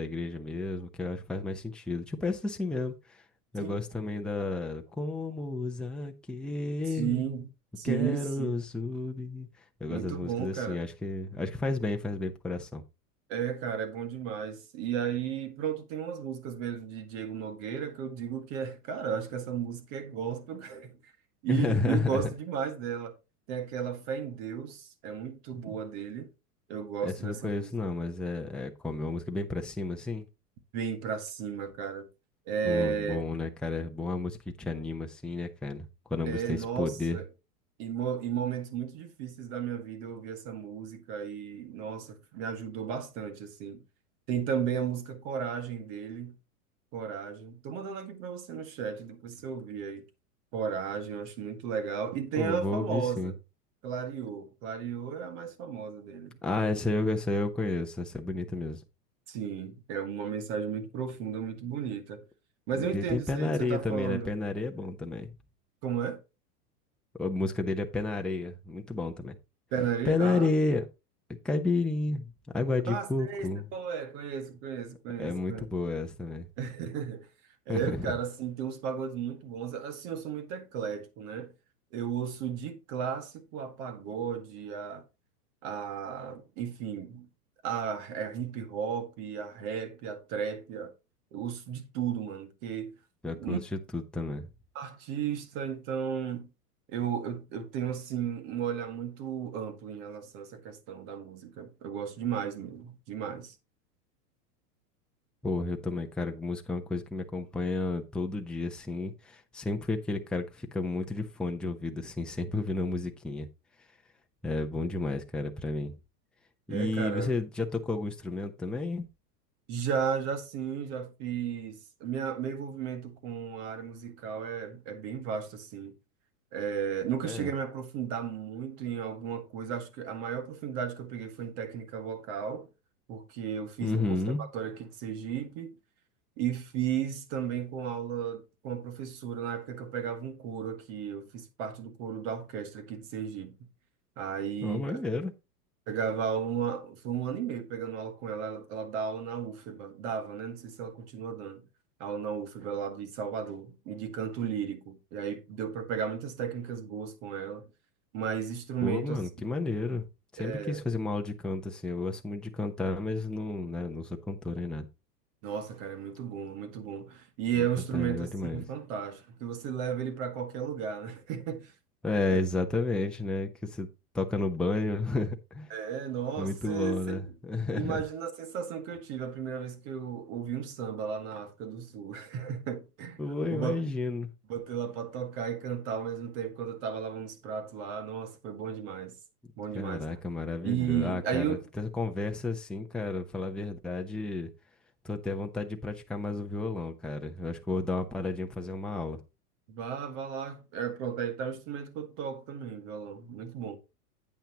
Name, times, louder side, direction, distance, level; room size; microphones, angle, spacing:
voice 1, 0.0-3.2 3.5-7.3 7.8-9.5 9.8-12.8 21.5-22.2 27.0-30.3 32.6-37.2 52.4-53.3 56.4-58.8 62.8-65.3 67.2-69.4 70.0-70.9 71.4-73.7 75.2-76.5 77.7-78.1 93.2-93.6 93.9-94.5 105.4-113.5 114.4-115.9 116.7-119.1 127.2-127.5 133.8-134.4 144.6-145.3 158.8-160.1 160.3-164.9 167.5-167.7 167.9-168.7 172.0-173.9 174.1-175.7 176.4-178.0 183.2-184.3 189.7-194.5 195.0-199.2, left 2 dB, ahead, 0.8 m, -32 dB
voice 2, 7.0-7.5 7.8-8.6 9.9-10.8 13.3-21.0 21.4-23.2 23.5-26.3 26.7-27.7 30.7-32.1 32.5-33.3 36.3-37.2 37.8-43.8 44.3-46.4 46.9-50.0 50.5-53.3 53.8-56.4 59.3-62.2 62.7-64.3 65.8-66.2 69.7-70.5 72.9-75.7 76.6-77.3 77.7-81.5 81.9-85.0 85.6-87.3 87.6-90.9 91.3-93.0 93.4-93.6 94.8-96.5 96.9-103.5 116.7-117.3 119.7-125.9 126.5-132.7 133.1-135.7 136.4-143.7 144.2-145.0 145.9-151.7 152.0-157.7 158.1-159.2 160.4-160.8 165.4-171.7 172.3-172.4 175.7-177.2 177.7-183.2 183.5-183.8 184.5-189.2 189.6-190.2 190.6-191.6 199.7-203.8, right 8 dB, 50° right, 2.0 m, -34 dB
8.9 x 8.8 x 3.0 m
hypercardioid pair, 115°, 47 cm